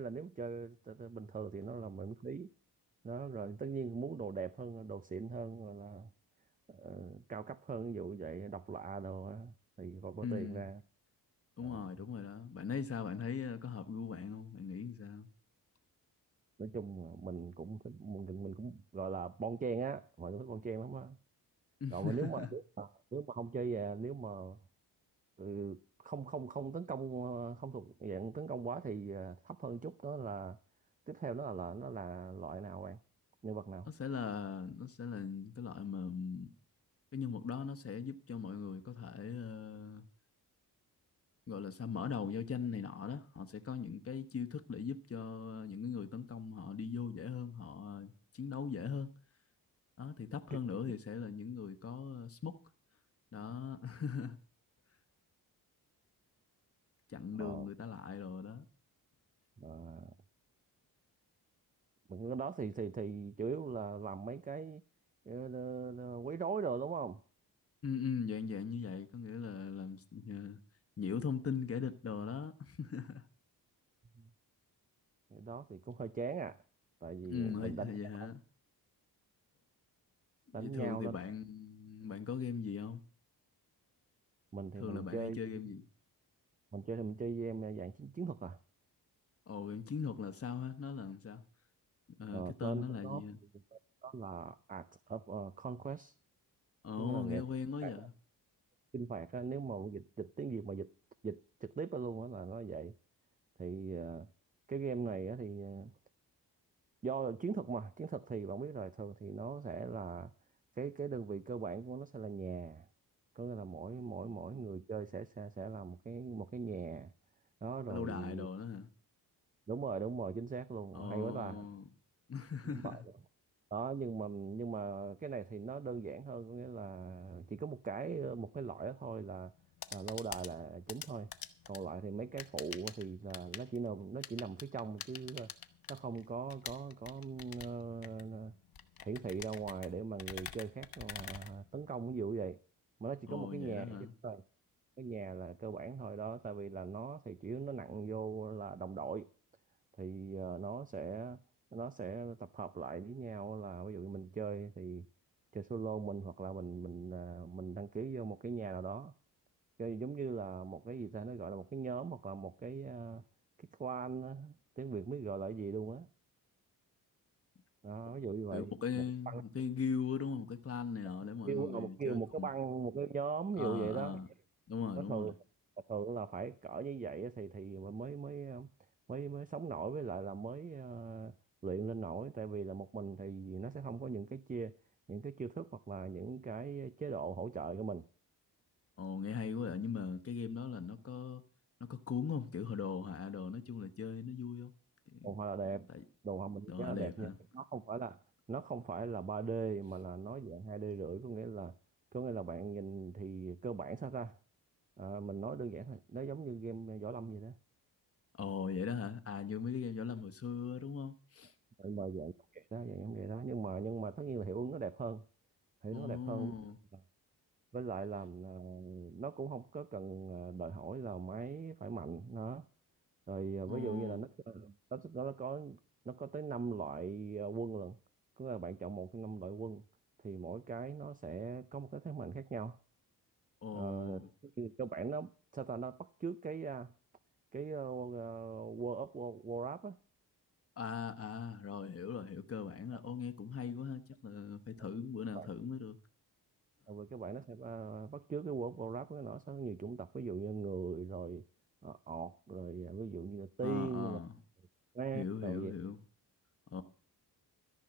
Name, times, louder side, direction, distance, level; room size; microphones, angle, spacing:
voice 1, 0.0-2.5 3.0-6.1 6.7-10.8 11.6-11.8 16.6-21.2 21.9-24.6 25.4-30.6 31.1-33.0 33.4-33.9 50.5-50.6 57.4-57.7 59.6-60.1 62.1-64.8 65.3-67.2 74.2-74.3 75.3-76.6 77.0-77.9 80.5-81.2 84.5-85.6 86.7-88.6 92.3-93.2 93.7-96.1 97.0-97.4 97.8-98.1 98.9-100.9 101.2-102.9 103.6-104.3 104.7-105.9 107.0-110.3 110.8-112.9 113.4-117.1 117.6-118.5 119.7-121.7 122.6-123.0 123.7-129.5 129.9-131.3 131.7-135.5 135.9-138.5 139.0-142.6 143.0-144.4 145.0-149.3 150.0-151.4 151.7-155.1 155.5-159.1 159.8-163.2 163.6-166.1 167.8-169.4 171.4-174.2 175.0-175.3 175.9-178.7 179.1-181.3 181.6-184.7 185.1-188.1 195.2-195.9 196.2-198.2 198.5-201.7 202.1-204.4 205.0-207.6 211.8-215.2 215.8-216.5 217.7-222.7 223.3-225.8 226.1-228.0 228.4-229.8 230.2-232.8 233.7-236.9 237.5-240.0 245.3-245.5 246.9-251.4 251.8-254.2 254.9-255.7, right 5 dB, 20° right, 0.5 m, -41 dB
voice 2, 10.2-10.7 11.6-15.3 21.8-22.5 34.0-36.5 37.1-40.1 41.5-49.1 50.0-52.6 53.3-54.4 57.1-58.7 67.8-70.6 71.0-73.2 77.3-78.4 80.5-83.0 84.8-85.9 89.5-91.4 92.2-93.4 96.8-98.1 114.2-114.3 117.9-118.9 120.9-121.9 122.3-123.0 143.3-144.1 168.5-172.5 173.6-174.3 174.7-175.3 189.0-191.4 191.8-194.7 195.1-195.4 195.9-196.0 196.7-197.4 208.4-211.5 215.9-216.8 223.7-224.2 233.6-234.3 240.8-246.0 253.6-254.4 255.1-256.0 256.7-256.8, left 6 dB, 35° left, 1.1 m, -40 dB
sound 1, 129.5-142.2, left 9 dB, 60° left, 1.1 m, -48 dB
14.0 x 5.7 x 8.8 m
cardioid pair, 85°, 40 cm